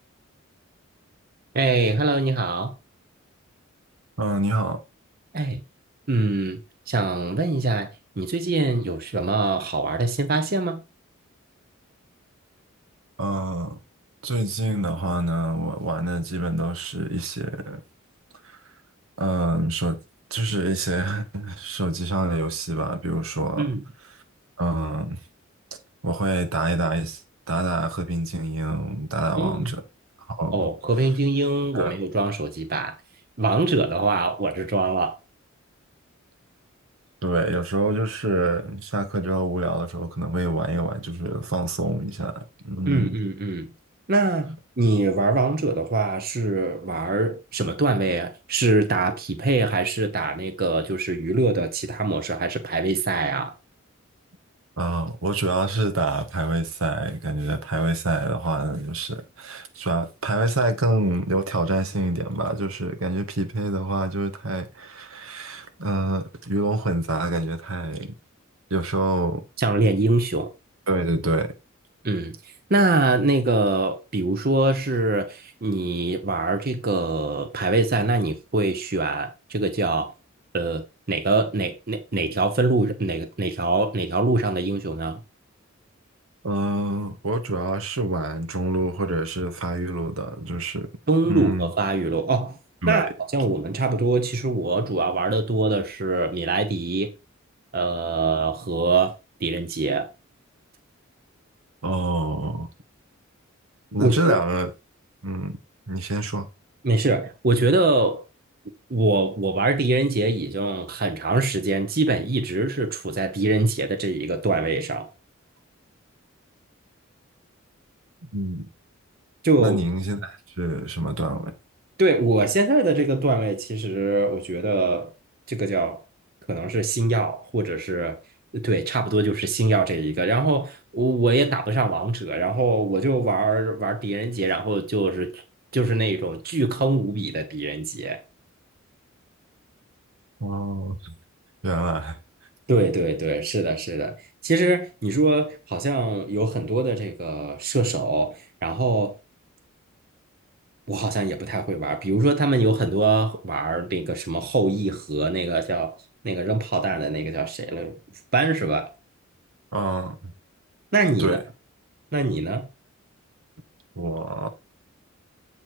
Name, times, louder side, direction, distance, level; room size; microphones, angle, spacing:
voice 1, 1.5-2.7 5.3-5.6 6.1-6.6 6.9-7.9 8.2-10.8 23.6-23.8 29.4-29.7 30.5-33.0 33.4-35.2 42.9-43.7 44.1-53.5 69.6-70.5 72.0-72.4 72.7-80.1 80.5-80.8 81.1-85.2 91.1-92.6 92.9-97.1 97.7-99.1 99.4-100.1 104.0-104.4 106.8-108.2 108.9-115.1 119.4-119.8 122.0-125.1 125.5-126.0 126.5-128.2 128.5-135.4 135.7-138.2 142.7-144.2 144.4-149.1 150.9-156.0 156.2-157.9 158.3-158.9 160.9-161.4 162.1-162.7, right 3 dB, 45° right, 0.9 m, -23 dB
voice 2, 4.2-4.8 13.2-13.8 14.2-17.8 18.4-18.6 19.2-20.0 20.3-23.7 24.6-25.2 26.0-27.2 27.5-29.8 30.3-30.7 31.7-32.0 37.2-43.2 54.8-68.1 68.7-69.4 70.9-71.5 86.4-90.9 91.3-91.7 92.8-93.1 101.8-102.7 103.9-104.7 105.2-105.6 105.9-106.5 118.2-118.7 119.6-121.5 140.4-141.1 141.6-142.2 159.7-160.3 161.2-161.4 164.0-164.5, right 2 dB, 85° right, 1.1 m, -26 dB
7.7 x 4.1 x 4.5 m
head